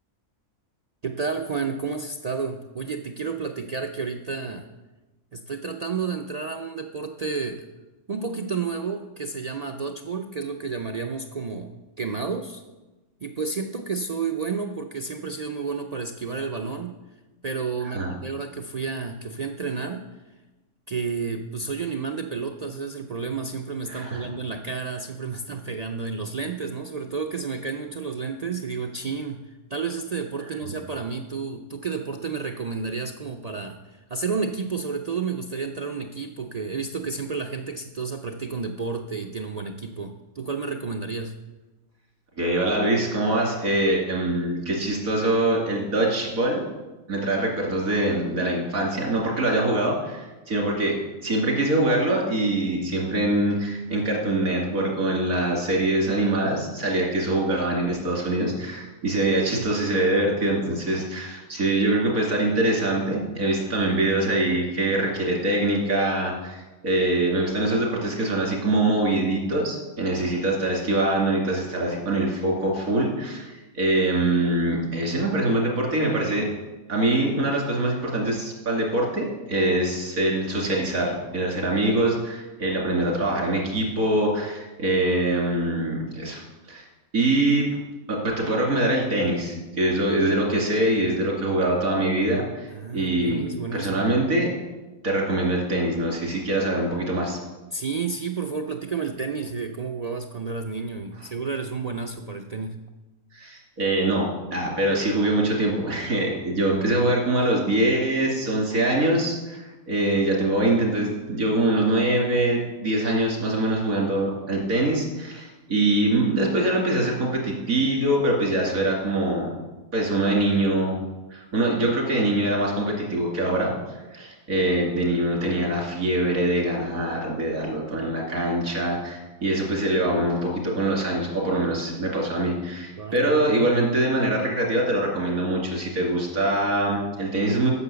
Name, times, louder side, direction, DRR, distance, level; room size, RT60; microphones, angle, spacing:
voice 1, 1.0-4.7 5.3-7.6 8.1-12.6 13.2-17.0 17.4-20.1 20.9-29.4 29.7-33.8 34.1-41.3 47.5-47.7 59.5-59.7 92.7-94.2 97.7-102.8 133.0-133.3, right 5 dB, 60° right, 4 dB, 0.4 m, -31 dB
voice 2, 23.9-24.3 42.4-46.6 47.1-51.0 51.2-76.5 76.9-86.8 87.1-87.7 88.1-92.7 92.9-93.4 93.7-94.5 95.0-97.4 103.3-119.5 119.9-121.0 121.3-123.7 124.1-137.7, right 1 dB, 90° right, -1 dB, 3.0 m, -24 dB
9.6 x 6.9 x 6.8 m, 1.1 s
omnidirectional pair, 1.5 m